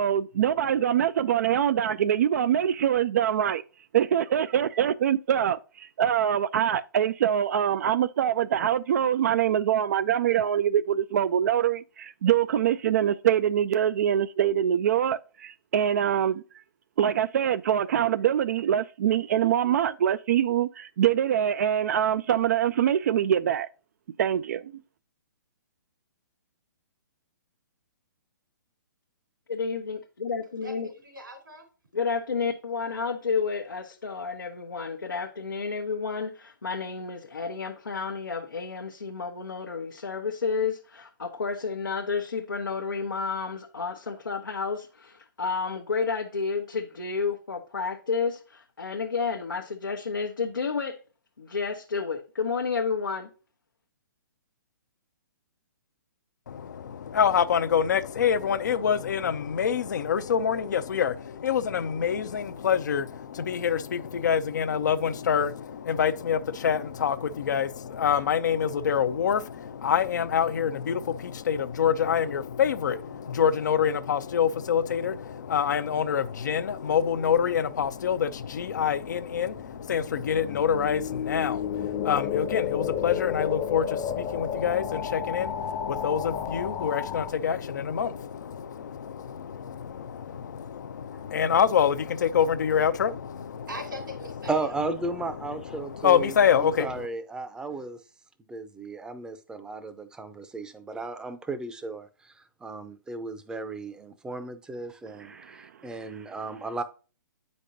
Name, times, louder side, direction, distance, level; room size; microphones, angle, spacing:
voice 1, 0.0-3.6 3.9-16.4 17.0-23.7 24.2-24.8, right 10 dB, 55° right, 0.4 m, -24 dB
voice 2, 29.5-30.9 31.9-51.0 51.4-53.3, left 5 dB, 85° left, 0.9 m, -31 dB
voice 3, 30.6-31.6 91.1-91.2 93.6-94.8, equal, 85° right, 3.4 m, -41 dB
voice 4, 56.5-93.7 95.2-97.1, left 8 dB, 65° left, 0.6 m, -26 dB
sound 1, 78.1-87.3, left 9 dB, 30° left, 0.8 m, -32 dB
voice 5, 94.5-98.0 98.5-102.3 102.6-106.8, right 3 dB, 5° right, 0.6 m, -35 dB
8.2 x 5.3 x 2.6 m
hypercardioid pair, 130°, 10 cm